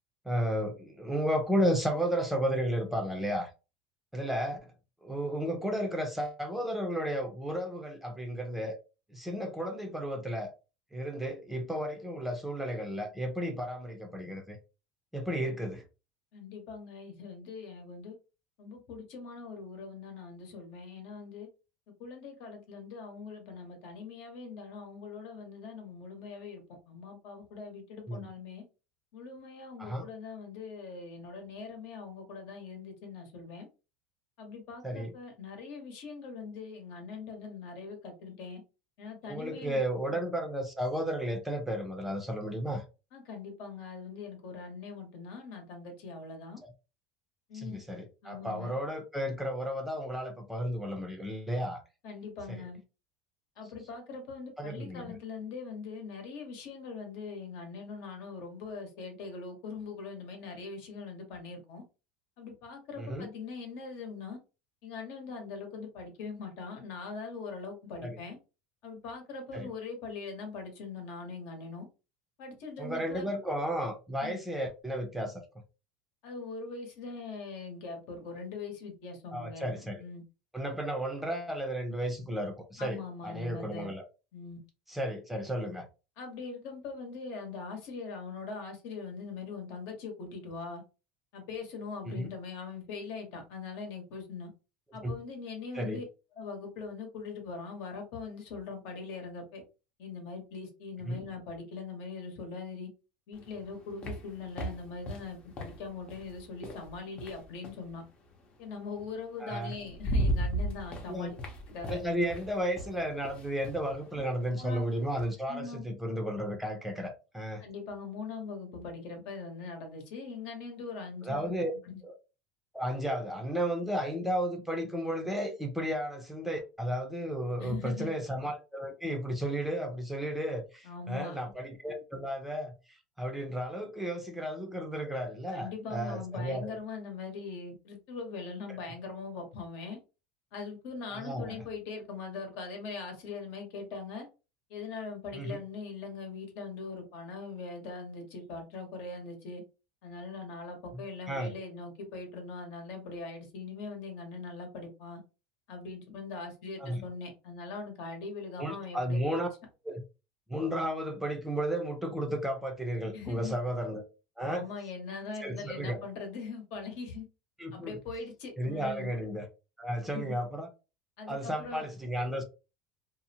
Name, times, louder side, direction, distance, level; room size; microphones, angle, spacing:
voice 1, 0.3-3.5 4.1-4.6 5.0-8.7 9.1-10.5 10.9-14.6 15.1-15.8 28.1-28.3 29.8-30.0 34.8-35.1 39.3-42.8 47.5-51.8 52.5-52.6 54.6-55.1 63.0-63.3 68.0-68.2 69.5-69.7 72.8-75.4 79.3-80.0 80.5-84.0 84.9-85.8 92.1-92.3 95.0-95.1 95.7-96.0 101.1-101.2 109.4-109.7 111.1-111.3 111.9-117.6 121.2-121.7 122.0-122.1 122.7-132.7 133.2-136.7 141.1-141.6 145.3-145.6 151.3-151.5 156.8-157.0 158.6-159.5 159.8-160.0 160.5-164.0 164.4-164.7 165.4-166.0 167.6-167.9 168.6-169.4 169.8-170.7 171.3-172.4, equal, 5° right, 0.5 m, -33 dB
voice 2, 16.3-18.1 18.6-21.5 22.0-28.6 29.1-33.7 34.4-38.6 39.0-39.8 40.1-40.2 43.1-46.6 47.5-47.8 48.2-48.8 52.0-52.8 53.6-61.8 62.4-64.4 64.8-68.4 68.8-71.9 72.4-73.3 74.2-74.4 76.2-80.2 82.8-83.9 84.3-84.6 86.2-90.8 91.3-94.5 94.9-96.0 96.4-99.6 100.0-102.9 103.3-108.0 108.6-111.4 111.7-112.0 114.6-114.9 115.5-115.8 117.6-121.5 121.8-122.0 127.6-128.1 130.8-131.4 135.5-140.0 140.5-144.3 144.7-149.6 150.0-155.2 155.7-159.2 163.1-163.5 164.4-167.2 167.7-169.1 170.1-170.3 171.2-171.8, left 4 dB, 65° left, 1.0 m, -41 dB
sound 1, 103.3-107.9 109.2-109.3 109.7-115.3, right 1 dB, 30° left, 0.7 m, -36 dB
2.6 x 2.0 x 2.7 m
supercardioid pair, 130°, 4 cm